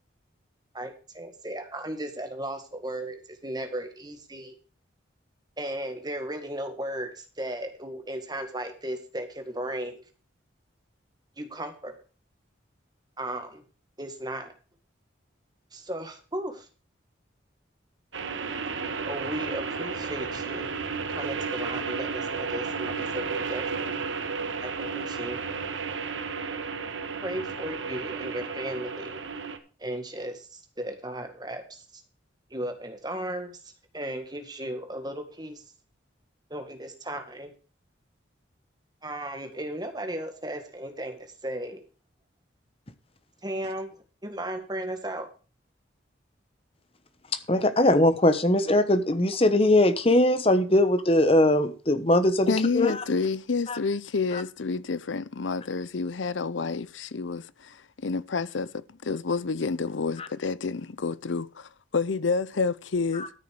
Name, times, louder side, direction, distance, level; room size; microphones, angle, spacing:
voice 1, 0.7-4.6 5.6-10.0 11.4-12.0 13.2-13.6 14.0-14.5 15.7-16.7 19.1-20.7 21.1-24.0 24.6-25.4 27.2-29.2 29.8-32.0 32.5-35.6 36.5-37.5 39.0-41.8 43.4-43.9 44.2-45.3, right 1 dB, 20° right, 1.8 m, -35 dB
sound 1, 18.1-29.6, right 5 dB, 80° right, 1.4 m, -33 dB
voice 2, 47.5-53.0 53.7-53.8 54.3-54.4 63.1-63.3, left 1 dB, 30° left, 1.1 m, -21 dB
voice 3, 52.5-63.3, left 4 dB, 80° left, 0.6 m, -29 dB
13.0 x 6.8 x 4.8 m
head